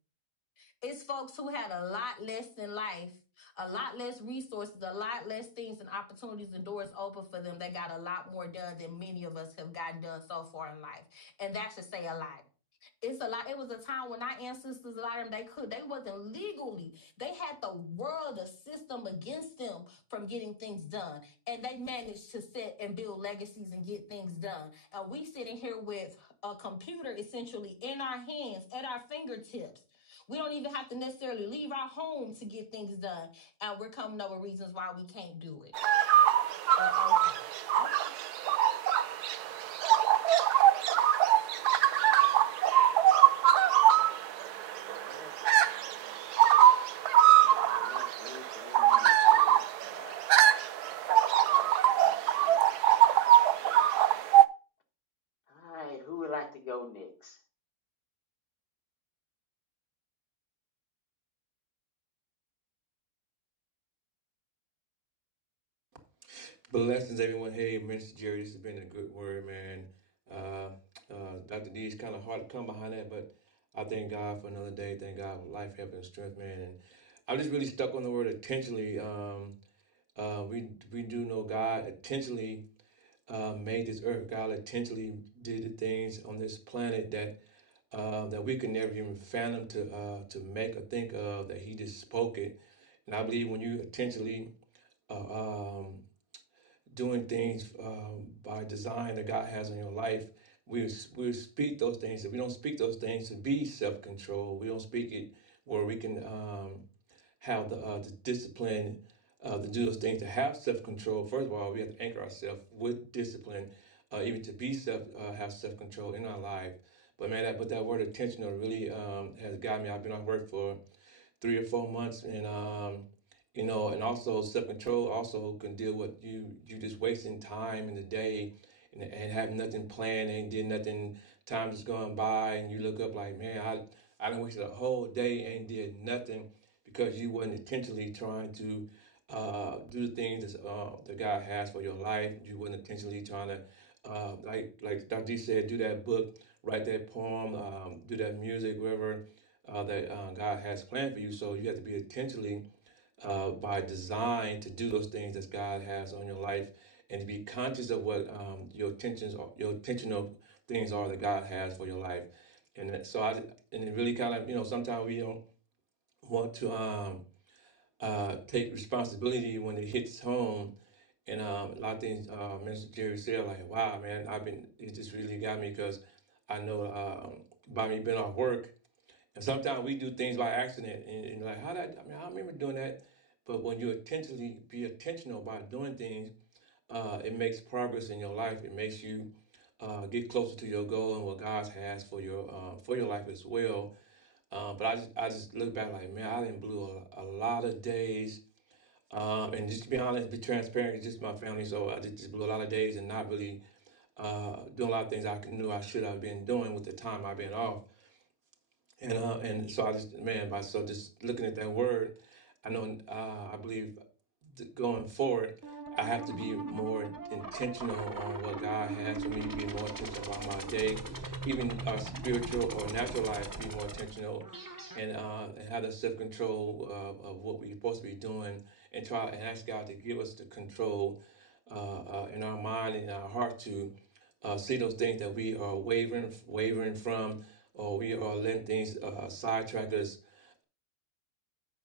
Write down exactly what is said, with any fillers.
It's folks who had a lot less in life, a lot less resources, a lot less things and opportunities and doors open for them. They got a lot more done than many of us have gotten done so far in life. And that should say a lot. It's a lot. It was a time when our ancestors, a lot of them, they could, they wasn't legally. They had the world, the system against them from getting things done. And they managed to set and build legacies and get things done. And we sitting here with a computer essentially in our hands, at our fingertips. We don't even have to necessarily leave our home to get things done. And we're coming up with reasons why we can't do it. Go next. Blessings, everyone. Hey, Mister Jerry, this has been a good word, man. Uh, uh, Doctor D is kind of hard to come behind that, but I thank God for another day. Thank God for life, health, and strength, man. And I'm just really stuck on the word intentionally. Um, uh, we we do know God intentionally Uh, made this earth. God intentionally did the things on this planet that uh, that we could never even fathom to uh, to make or think of, that he just spoke it. And I believe when you intentionally uh, um, doing things uh, by design that God has in your life, we we speak those things. If we don't speak those things to be self-control, we don't speak it where we can um, have the, uh, the discipline Uh, to do those things, to have self-control. First of all, we have to anchor ourselves with discipline, uh, even to be self, uh, have self-control in our life. But man, that, but that word intentional really um, has got me. I've been off work for three or four months, and um, you know, and also self-control also can deal with you you just wasting time in the day and, and having nothing planned and did nothing. Time is going by, and you look up like, man, I I done wasted a whole day and did nothing because you wasn't intentionally trying to Uh, do the things that, uh, that God has for your life. You wasn't intentionally trying to, uh, like like Doctor D said, do that book, write that poem, um, do that music, whatever uh, that uh, God has planned for you. So you have to be intentionally uh, by design to do those things that God has on your life, and to be conscious of what um, your intentions, are, your intentional things are that God has for your life. And that- so I, and it really kind of, you know, sometimes we don't want to. Um, Uh, take responsibility when it hits home, and um, a lot of things uh, Mister Jerry said, like, wow, man, I've been, it just really got me, because I know um, by me being off work, and sometimes we do things by accident, and, and like, how did I, I mean, I remember doing that, but when you intentionally be intentional about doing things, uh, it makes progress in your life. It makes you uh, get closer to your goal and what God has for your uh, for your life as well. Uh, but I just I just look back like, man, I didn't blew a, a lot of days, um, and just to be honest, be transparent, it's just my family, so I just, just blew a lot of days and not really uh, doing a lot of things I knew I should have been doing with the time I've been off, and uh, and so I just man, by so just looking at that word, I know uh, I believe th- going forward, I have to be more intentional on what God has for me, to be more intentional about my day, even our spiritual or natural life, to be more intentional, and uh, and have the self-control of, of what we're supposed to be doing, and try and ask God to give us the control uh, uh, in our mind and in our heart to uh, see those things that we are wavering, wavering from, or we are letting things uh, sidetrack us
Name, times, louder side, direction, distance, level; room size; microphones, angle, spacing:
voice 1, 0.6-3.1 3.4-12.4 12.8-35.8 36.8-37.4 37.8-38.2, left 4 dB, 65° left, 1.6 m, -39 dB
Australian Magpie - Gymnorhina Tibicen - Carroling, 35.7-54.5, right 12 dB, 85° right, 1.1 m, -24 dB
voice 2, 44.9-45.3 47.6-50.2 51.5-52.7 53.5-53.7 55.5-57.4, left 4 dB, 85° left, 2.1 m, -44 dB
voice 3, 66.3-69.9 70.3-70.7 71.1-73.2 73.7-79.5 80.2-82.6 83.3-87.6 87.9-94.5 95.1-96.0 96.9-106.8 107.1-109.0 109.4-123.0 123.5-136.5 136.9-149.2 149.6-152.6 153.2-165.4 166.2-167.2 167.6-167.7 168.0-170.7 171.3-176.2 176.5-178.6 179.4-182.9 183.5-186.3 186.9-189.3 189.5-198.4 199.1-208.1 209.0-214.1 214.4-233.9 234.4-240.6, right 5 dB, 65° right, 1.8 m, -35 dB
sound 1, 215.6-225.0, right 3 dB, 20° right, 0.6 m, -40 dB
7.8 x 5.7 x 5.2 m
omnidirectional pair, 1.6 m